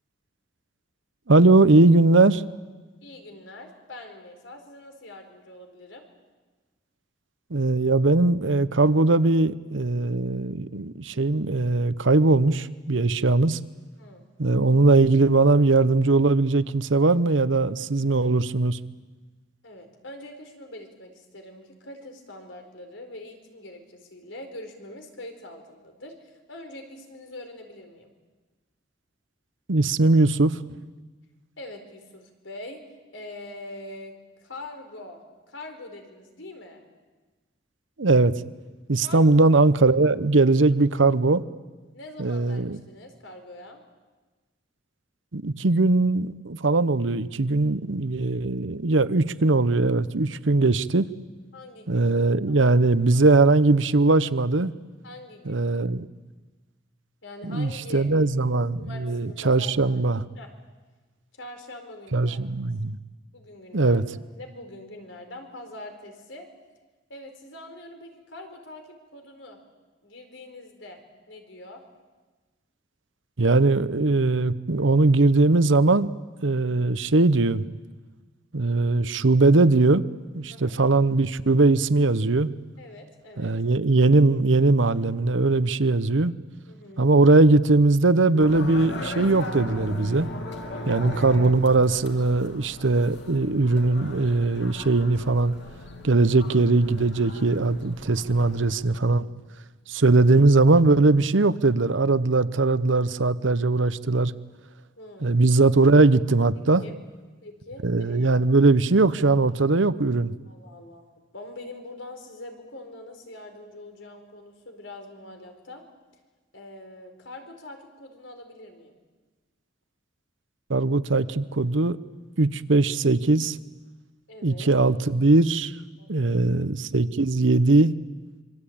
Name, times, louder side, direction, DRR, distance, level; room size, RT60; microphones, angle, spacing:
voice 1, 1.3-2.4 7.5-13.6 14.4-18.8 29.7-30.8 38.0-38.3 38.9-41.4 42.2-42.8 45.3-51.1 51.9-54.7 55.5-56.1 57.4-60.2 62.1-63.0 63.7-64.0 73.4-76.1 76.4-77.7 78.5-80.0 80.3-82.5 83.4-86.3 87.0-90.3 90.9-95.5 96.0-99.3 99.9-104.3 105.2-106.8 107.8-110.3 120.7-122.0 122.4-123.6 124.4-125.7 126.1-127.9, right 3 dB, 80° right, 15 dB, 0.9 m, -20 dB
voice 2, 3.0-6.0 14.0-14.2 19.6-28.1 31.6-32.8 33.1-35.2 35.5-36.8 39.0-39.3 41.9-43.8 51.5-52.8 53.1-53.3 55.0-55.7 57.2-58.1 58.8-60.0 60.3-60.5 61.3-62.4 63.3-66.5 67.1-69.6 70.0-71.0 71.3-71.8 80.5-80.8 82.8-83.5 86.7-87.1 90.8-91.2 105.0-105.4 106.8-107.0 107.4-108.4 110.5-115.8 116.5-119.0 124.3-124.7 126.0-126.4, left 1 dB, 85° left, 5 dB, 4.3 m, -43 dB
sound 1, 88.4-98.7, left 1 dB, 65° left, 2.8 m, -37 dB
26.0 x 25.0 x 8.7 m, 1.3 s
head